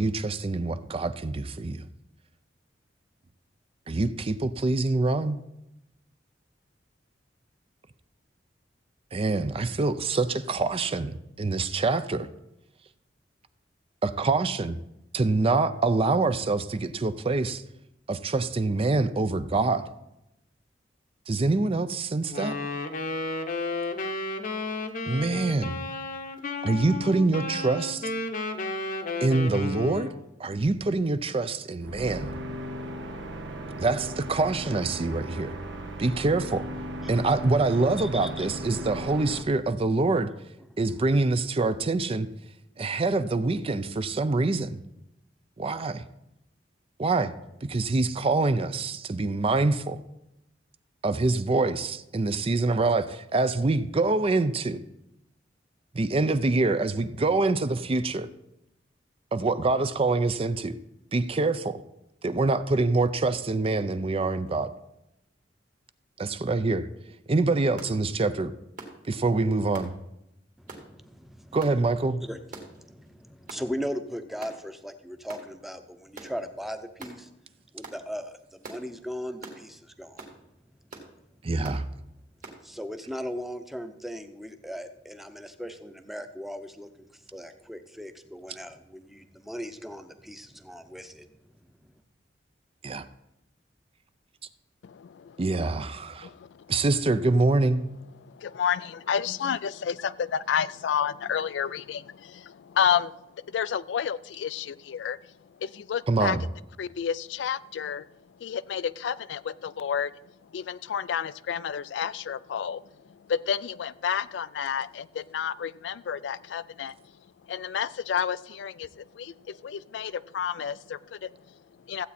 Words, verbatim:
Are you trusting in what God can do for you? Are you people-pleasing, Ron? Man, I feel such a caution in this chapter. A caution to not allow ourselves to get to a place of trusting man over God. Does anyone else sense that? Man, are you putting your trust in the Lord? Are you putting your trust in man? That's the caution I see right here. Be careful. And I, what I love about this is the Holy Spirit of the Lord is bringing this to our attention ahead of the weekend for some reason. Why? Why? Because he's calling us to be mindful of his voice in the season of our life. As we go into the end of the year, as we go into the future of what God is calling us into, be careful that we're not putting more trust in man than we are in God. That's what I hear. Anybody else in this chapter before we move on? Go ahead, Michael. Great. So we know to put God first, like you were talking about, but when you try to buy the peace, when the uh, the money's gone, the peace is gone. Yeah. So it's not a long-term thing. We uh, and I mean, especially in America, we're always looking for that quick fix. But when uh, when you the money's gone, the peace is gone with it. Yeah. Yeah. Sister, good morning. Good morning. I just wanted to say something that I saw in the earlier reading. Um, th- there's a loyalty issue here. If you look Come back on. at the previous chapter, he had made a covenant with the Lord, even torn down his grandmother's Asherah pole. But then he went back on that and did not remember that covenant. And the message I was hearing is if we if we've made a promise or put it, you know,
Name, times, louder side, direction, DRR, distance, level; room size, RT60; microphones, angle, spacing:
voice 1, 0.0-1.8 3.9-5.4 9.1-12.3 14.0-14.8 15.1-17.6 18.1-19.8 21.3-22.6 25.1-25.8 26.6-28.1 29.2-30.1 30.4-32.3 33.8-35.6 36.0-36.7 37.1-40.3 40.8-42.3 42.8-44.8 45.6-46.1 47.0-47.3 47.6-50.0 51.0-54.8 55.9-58.3 59.3-60.8 61.1-61.8 62.2-64.7 66.2-66.9 67.3-68.5 69.1-69.9 71.5-72.2 81.4-81.8 92.8-93.1 95.4-96.3 96.7-97.9 106.1-106.4, right 3 dB, 30° right, 12 dB, 0.5 m, -25 dB
Wind instrument woodwind instrument, 22.3-30.3, left 2 dB, 50° left, 0.8 m, -33 dB
sound 1, 31.8-39.4, right 1 dB, 90° right, 1.3 m, -37 dB
voice 2, 38.0-38.5 40.8-41.0 70.6-71.6 72.2-77.3 77.7-80.2 80.9-81.0 82.6-91.7, equal, ahead, 8 dB, 0.8 m, -38 dB
Close Combat Whip Stick Switch Hit Hitting Carpet, 67.8-68.0 68.8-69.0 69.7-69.9 70.7-70.9 71.6-71.8 72.5-72.8 73.5-73.7 74.4-74.6 75.3-75.5 76.1-76.3 77.0-77.2 77.8-78.0 78.6-78.8 79.4-79.6 80.2-80.4 80.9-81.1 81.6-81.8 82.4-82.6, right 3 dB, 50° right, 2.0 m, -43 dB
voice 3, 94.8-95.4 96.2-96.7 98.2-106.4 106.8-108.1 108.4-117.1 117.5-122.1, left 8 dB, 75° left, 16 dB, 0.4 m, -31 dB
14.5 x 8.2 x 4.2 m, 0.87 s
head